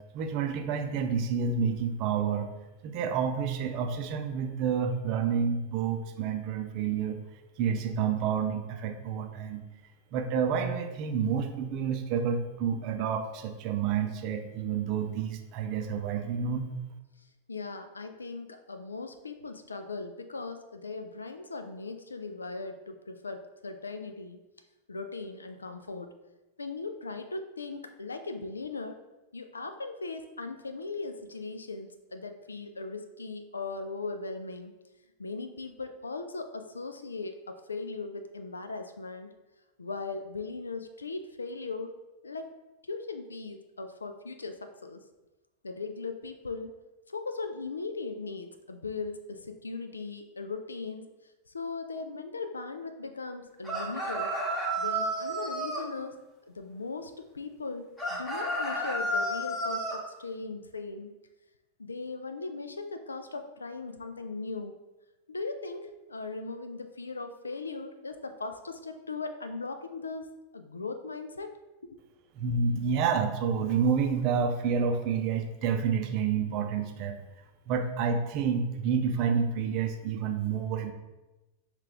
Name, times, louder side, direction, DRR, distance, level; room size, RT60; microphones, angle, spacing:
voice 1, 0.1-2.5 2.8-7.2 7.6-9.6 10.1-16.6 72.4-77.2 77.7-80.9, right 6 dB, 40° right, 6 dB, 0.5 m, -29 dB
voice 2, 17.5-24.4 24.9-26.1 26.6-29.0 29.3-34.7 35.2-39.3 39.8-41.9 42.2-42.5 42.8-45.0 45.6-46.7 47.1-51.1 51.5-54.3 54.8-56.2 56.5-61.1 61.8-64.8 65.3-70.3 70.5-71.5 71.8-72.0, left 3 dB, 75° left, 8 dB, 0.4 m, -38 dB
sound 1, 53.6-55.9 58.0-60.0, right 1 dB, 15° left, 1.0 m, -31 dB
5.2 x 2.4 x 3.8 m, 1.0 s
figure-of-eight pair, 90°, 0 cm